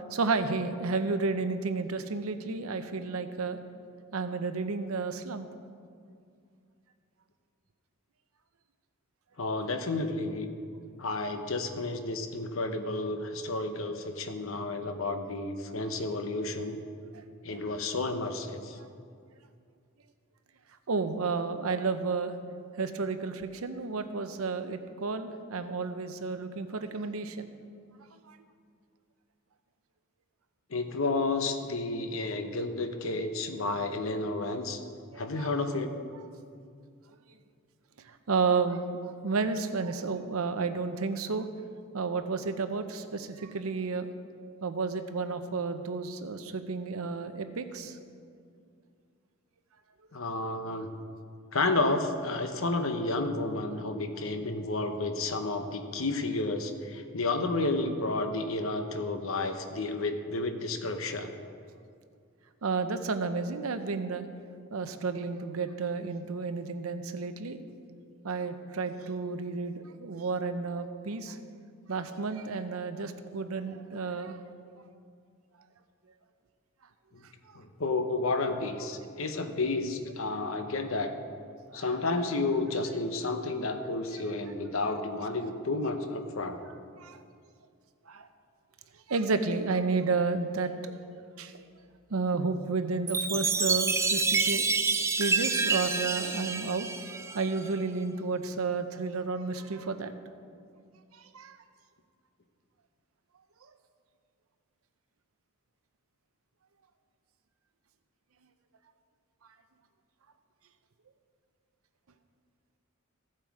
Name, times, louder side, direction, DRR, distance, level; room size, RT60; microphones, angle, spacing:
voice 1, 0.1-3.6 4.1-5.5 20.9-22.3 22.8-27.5 28.3-28.4 35.1-35.5 38.3-41.5 41.9-44.1 44.6-48.0 62.6-64.3 64.7-67.6 68.2-71.4 71.9-74.4 81.7-82.0 87.0-87.2 88.1-88.3 89.1-90.9 91.4-91.6 92.1-94.7 95.2-100.1 101.3-101.6, right 4 dB, 80° right, 9 dB, 0.7 m, -31 dB
voice 2, 9.4-10.5 11.0-16.8 17.4-18.8 30.7-34.8 35.1-36.0 50.1-50.9 51.5-61.3 77.1-77.2 77.6-81.1 81.7-86.6, left 2 dB, 70° left, 7 dB, 0.9 m, -31 dB
Chime, 93.1-97.7, right 4 dB, 15° right, 0.4 m, -28 dB
15.5 x 7.5 x 4.8 m, 2.3 s
head